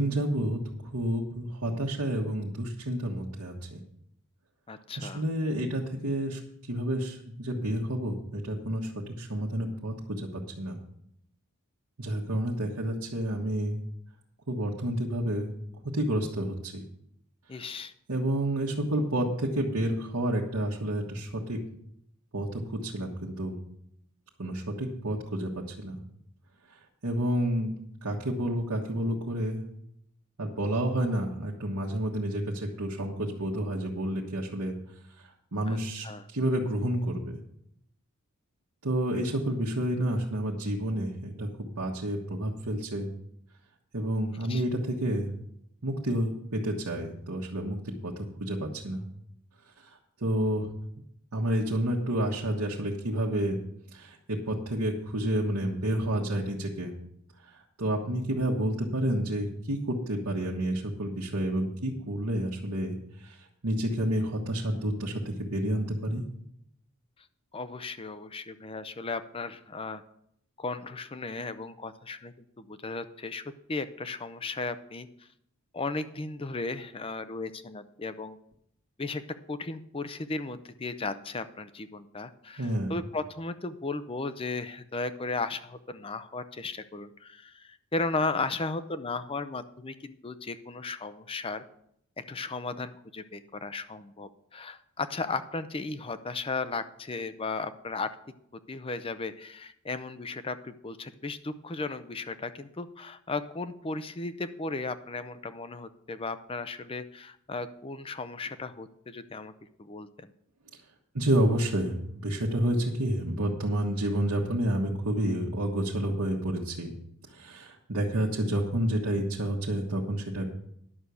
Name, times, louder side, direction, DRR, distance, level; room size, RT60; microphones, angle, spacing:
voice 1, 0.0-3.8 5.0-6.4 6.7-10.8 12.0-13.8 14.5-15.5 15.9-16.8 18.1-21.6 22.3-23.6 24.4-26.0 27.0-27.7 28.0-29.6 30.4-34.7 35.5-36.1 36.3-37.4 38.8-41.5 41.8-43.1 43.9-45.3 45.8-49.0 50.2-50.7 51.3-53.6 53.9-56.9 57.5-63.0 63.2-63.4 63.6-66.2 82.6-82.9 111.1-112.0 112.2-116.9 117.3-120.5, right 1 dB, 80° right, -3 dB, 1.4 m, -29 dB
voice 2, 4.7-5.2 17.5-17.9 35.7-35.8 36.0-36.3 44.5-44.6 67.5-70.0 70.6-73.4 73.7-75.3 75.7-78.4 79.0-79.2 79.5-91.6 92.2-98.1 98.7-109.5 109.8-110.3, left 3 dB, 25° left, 12 dB, 0.5 m, -35 dB
11.0 x 6.4 x 6.9 m, 0.73 s
head